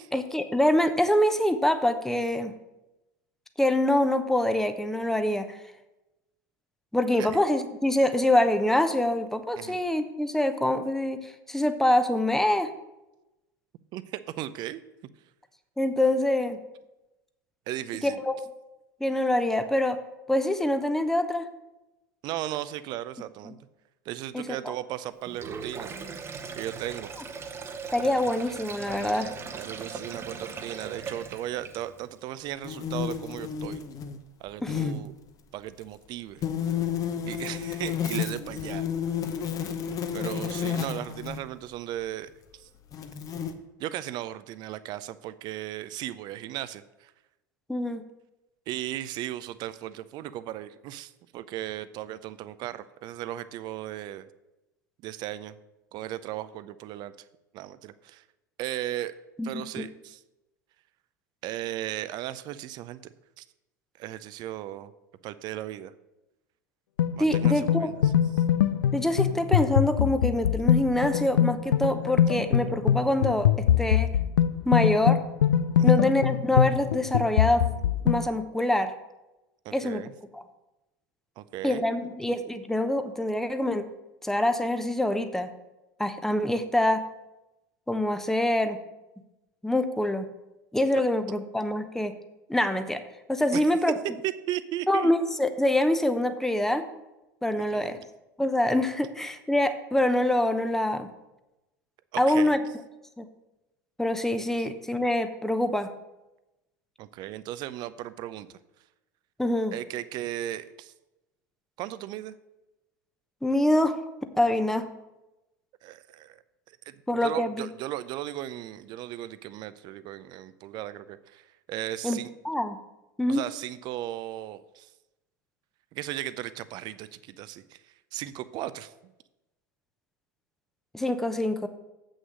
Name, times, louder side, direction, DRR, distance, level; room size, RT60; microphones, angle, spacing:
voice 1, 0.1-2.5 3.6-5.5 6.9-12.7 15.8-16.6 18.0-18.4 19.0-20.0 20.3-21.5 23.5-23.6 24.3-24.5 27.9-29.3 34.6-34.8 47.7-48.0 59.4-59.8 67.2-67.9 68.9-74.1 74.6-75.2 75.8-77.6 78.0-78.9 79.7-80.0 80.3-80.4 81.6-83.8 84.2-85.5 86.0-87.0 87.9-88.8 89.6-90.3 90.7-92.1 92.5-93.0 93.3-93.9 94.9-96.8 97.4-98.0 98.4-101.1 102.2-102.6 103.2-103.3 104.0-105.9 109.4-109.7 113.4-113.9 114.4-114.9 117.1-117.7 122.0-122.2 122.4-122.8 123.2-123.4 130.9-131.7, left 1 dB, 5° left, 9 dB, 0.8 m, -25 dB
voice 2, 13.9-14.8 17.7-18.2 22.2-23.6 24.1-25.9 26.6-27.1 29.5-33.8 34.4-35.1 35.5-36.4 37.3-38.9 40.1-42.7 43.8-47.1 48.7-54.3 55.0-55.6 55.9-57.1 57.5-58.2 58.6-59.1 59.4-60.2 61.4-63.0 63.4-63.5 64.0-64.9 65.2-65.9 67.2-68.4 75.8-75.9 79.6-80.1 81.4-82.1 93.5-93.8 94.2-95.2 97.6-97.9 102.1-102.6 104.6-104.7 107.0-108.6 109.7-110.9 111.8-112.4 115.8-116.4 116.9-122.3 123.3-124.9 125.9-127.8 128.1-128.9, right 13 dB, 45° right, 14 dB, 0.5 m, -36 dB
Sink (filling or washing), 25.3-32.1, right 5 dB, 25° right, 1.0 m, -39 dB
sound 1, 32.6-34.2 34.5-35.0 36.4-41.4 42.3-42.4 42.9-43.5, left 8 dB, 35° left, 0.9 m, -31 dB
Lead Melody for a song, 67.0-78.2, left 10 dB, 75° left, 0.5 m, -23 dB
7.8 x 6.3 x 6.5 m, 0.97 s
figure-of-eight pair, 85°, 11 cm